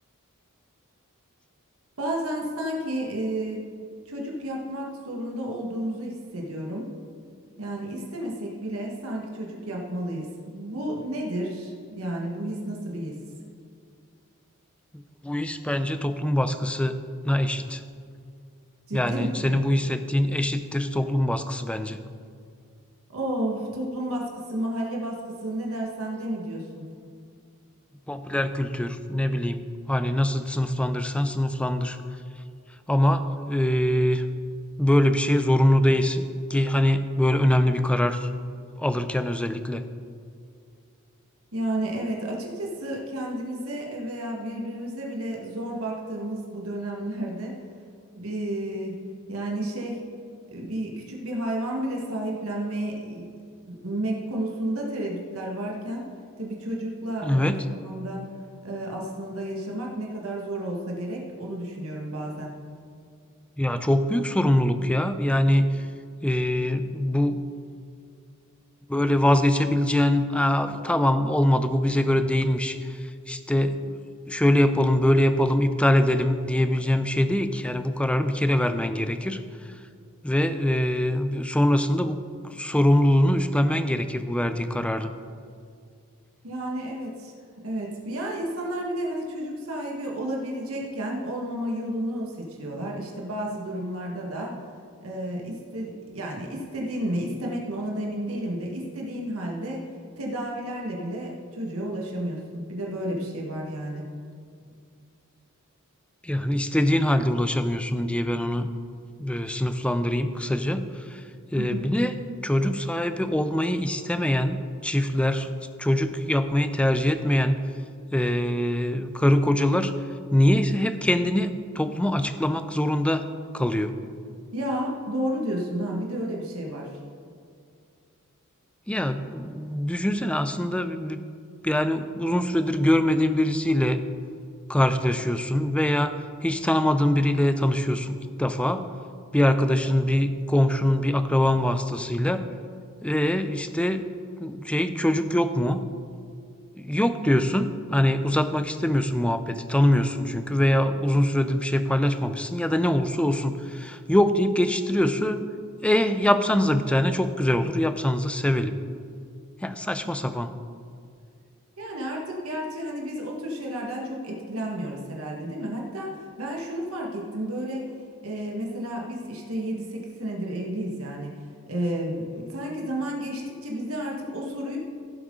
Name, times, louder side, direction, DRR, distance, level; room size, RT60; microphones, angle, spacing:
voice 1, 2.0-3.6 4.0-6.9 7.6-13.2 18.9-19.6 23.1-26.9 41.5-47.6 48.2-49.0 49.3-50.0 50.5-53.3 53.7-56.1 56.4-58.3 58.6-62.5 86.4-94.6 95.0-99.8 100.2-104.1 111.6-111.9 124.5-127.0 147.2-147.3 161.8-167.9 168.2-171.3 171.7-174.8, right 1 dB, 75° right, -1 dB, 1.6 m, -31 dB
voice 2, 15.2-17.0 17.2-17.8 18.9-22.0 28.1-32.0 32.9-34.2 34.8-36.2 36.5-38.3 38.8-39.8 57.2-57.6 63.6-65.7 66.2-67.4 68.9-72.8 73.3-73.9 74.3-79.4 80.2-82.2 82.5-85.1 106.2-108.7 109.2-110.8 111.1-111.2 111.5-112.1 112.4-115.5 115.8-117.6 118.1-119.9 120.3-123.3 123.5-123.9 128.9-131.2 131.6-134.0 134.7-136.1 136.4-138.8 139.3-142.4 143.0-144.0 144.4-145.8 146.8-155.5 155.8-158.8 159.6-160.5, left 1 dB, 5° left, 10 dB, 0.4 m, -23 dB
15.5 x 7.7 x 3.8 m, 2.3 s
head